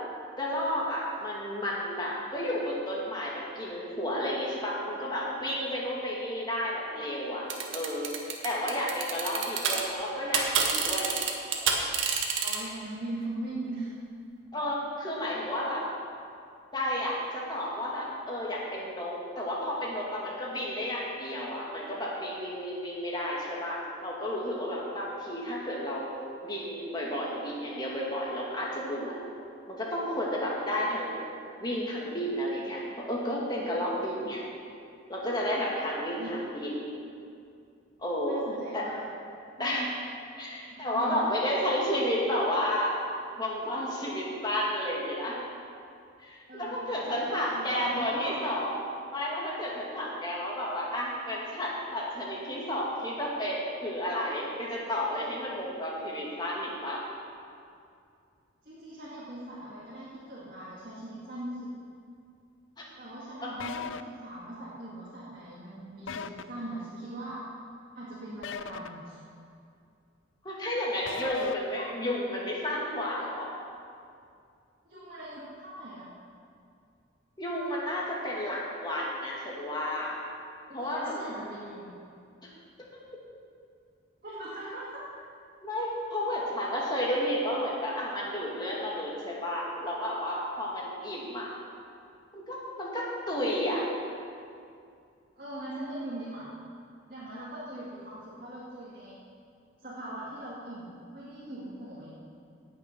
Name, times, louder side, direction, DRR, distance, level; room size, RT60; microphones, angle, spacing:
voice 1, 0.4-7.5 7.7-11.2 14.5-15.8 16.7-26.1 26.4-29.3 29.7-31.2 31.6-34.4 35.1-36.9 38.0-38.4 38.7-38.8 39.6-39.8 40.4-42.9 43.4-45.3 46.2-48.8 49.1-57.0 63.4-63.5 70.4-73.5 77.4-80.2 80.7-81.3 85.6-91.5 92.3-93.9, left 1 dB, 20° left, -4 dB, 2.3 m, -32 dB
sound 1, 7.5-9.8 10.1-12.6, right 6 dB, 75° right, 1.5 m, -27 dB
voice 2, 12.4-13.9 36.2-36.3 38.3-39.0 39.6-39.8 40.6-41.2 46.5-48.3 58.6-61.7 63.0-67.4 67.9-69.2 71.3-71.4 71.8-71.9 74.8-76.1 80.7-81.9 84.2-85.0 95.4-96.5 97.1-99.2 99.8-102.1, right 1 dB, 45° right, -8 dB, 2.2 m, -40 dB
sound 2, 63.6-64.0 66.1-66.4 68.4-68.9 71.0-71.5, left 6 dB, 75° left, 0.5 m, -36 dB
17.5 x 6.8 x 6.2 m, 2.4 s
head